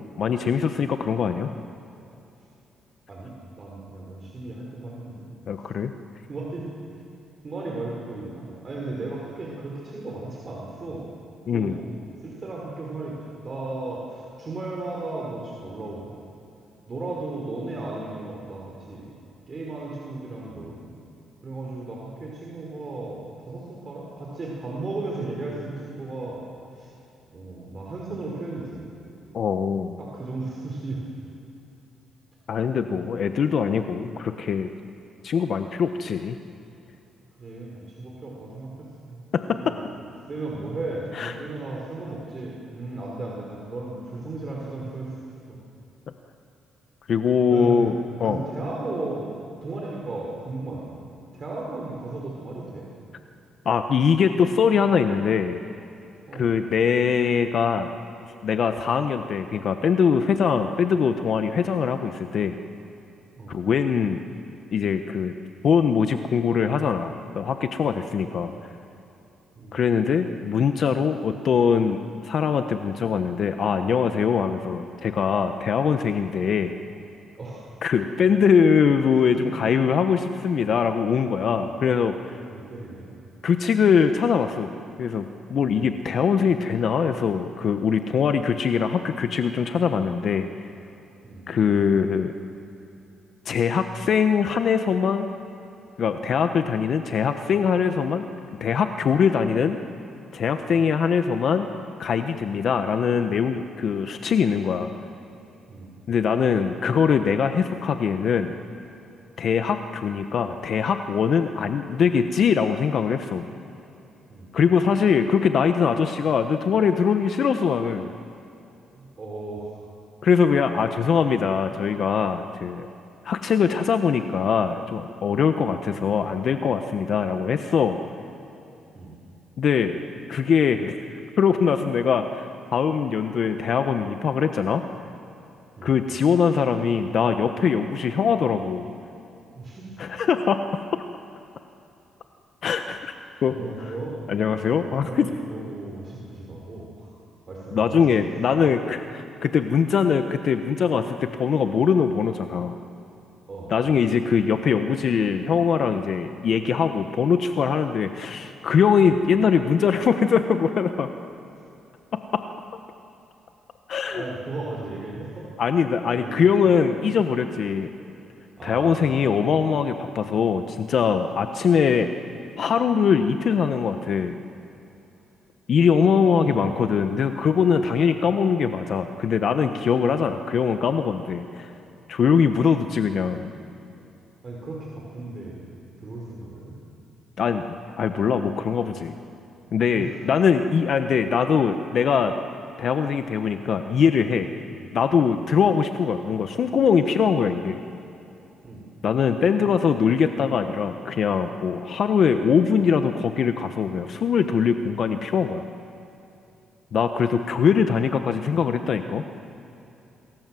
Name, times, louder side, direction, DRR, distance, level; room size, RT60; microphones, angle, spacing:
voice 1, 0.2-1.5 5.5-5.9 11.5-11.8 29.3-30.0 32.5-34.7 35.2-36.4 39.3-39.7 41.1-41.3 47.1-48.4 53.6-55.6 56.4-57.9 58.4-62.6 63.5-64.2 64.7-65.3 65.6-68.5 69.7-72.0 72.2-76.7 77.8-82.4 83.4-84.7 85.0-90.7 91.5-92.3 93.4-95.3 96.0-98.3 98.6-99.8 100.3-101.7 102.0-104.9 106.1-108.5 109.4-113.5 114.5-118.1 120.2-122.9 123.2-128.0 129.6-130.0 130.3-130.9 131.4-134.8 135.8-138.9 140.0-140.6 142.6-143.1 143.4-143.5 143.8-143.9 144.3-145.3 147.7-152.8 153.7-161.1 162.3-162.4 163.9-164.2 165.6-167.9 168.6-172.1 172.6-174.3 175.7-181.7 182.1-183.4 187.4-189.1 189.7-192.3 192.8-194.5 194.9-197.8 199.0-205.6 206.9-209.2, left 6 dB, 60° left, 7 dB, 1.1 m, -22 dB
voice 2, 3.1-5.3 6.3-6.7 7.4-11.1 11.5-11.9 12.2-13.2 13.4-16.1 16.9-19.1 19.5-20.9 21.4-26.5 26.7-26.9 27.3-28.9 30.0-31.2 37.4-45.2 45.5-45.6 47.5-47.9 48.2-51.0 51.3-52.9 56.3-56.5 63.4-63.6 68.2-68.4 69.6-69.8 71.5-71.6 77.3-77.6 79.3-79.4 81.3-81.9 82.3-83.1 85.7-85.9 91.2-91.5 105.7-105.9 114.3-114.5 118.9-119.8 128.9-129.2 135.8-136.0 139.5-140.0 143.5-144.2 144.8-147.1 147.5-148.2 148.5-148.6 153.5-153.7 159.0-159.2 164.1-165.5 166.2-166.7 167.1-167.2 168.6-169.5 176.4-176.8 184.4-185.7 186.0-186.8 189.9-190.3 194.7-194.9 196.9-197.0 198.6-198.8, right 2 dB, 40° right, -2 dB, 5.1 m, -35 dB
27.5 x 20.0 x 7.8 m, 2.9 s
cardioid pair, 90°, 0 cm